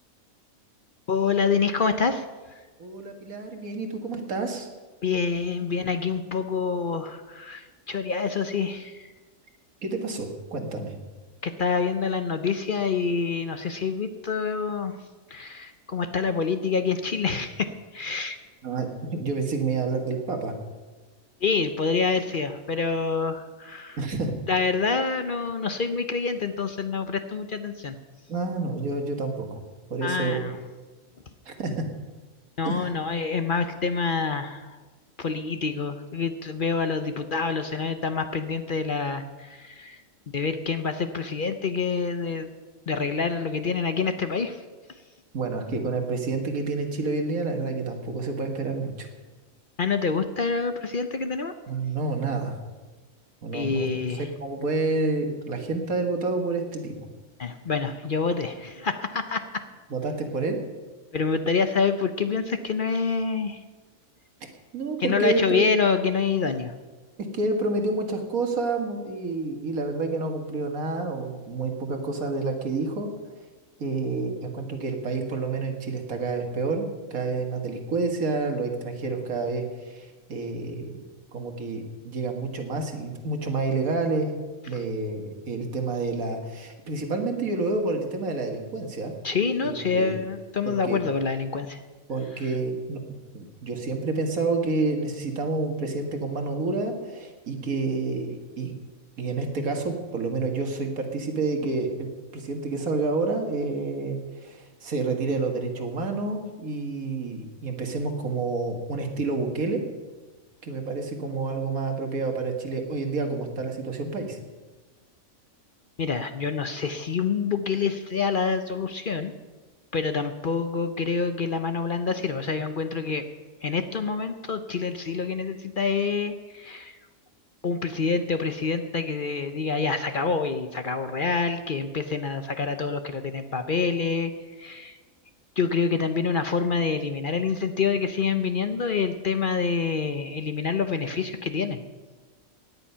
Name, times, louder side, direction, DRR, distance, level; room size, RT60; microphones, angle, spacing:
voice 1, 1.1-2.2 5.0-9.1 11.4-14.9 15.3-18.4 21.4-24.0 24.5-27.9 30.0-30.6 32.6-34.8 35.2-40.0 40.3-42.5 42.9-44.6 49.8-51.5 53.5-54.3 57.4-59.6 61.1-63.6 65.0-66.7 89.2-91.8 116.0-119.3 119.9-123.2 123.6-127.0 127.6-134.3 134.6-135.0 135.6-141.8, left 5 dB, 45° left, 9 dB, 0.8 m, -27 dB
voice 2, 2.8-4.7 9.8-10.9 18.6-20.6 24.0-24.4 28.3-29.6 29.9-30.5 31.5-31.9 32.6-32.9 45.3-49.1 51.7-52.6 53.4-53.9 54.4-57.1 59.9-60.6 64.7-65.7 67.3-73.1 73.8-81.0 81.3-84.4 84.7-89.1 89.6-90.3 90.7-91.0 92.1-93.0 93.3-98.8 99.2-109.8 110.6-114.4, right 3 dB, 85° right, 4 dB, 2.1 m, -29 dB
17.0 x 10.0 x 5.6 m, 1.3 s
omnidirectional pair, 1.4 m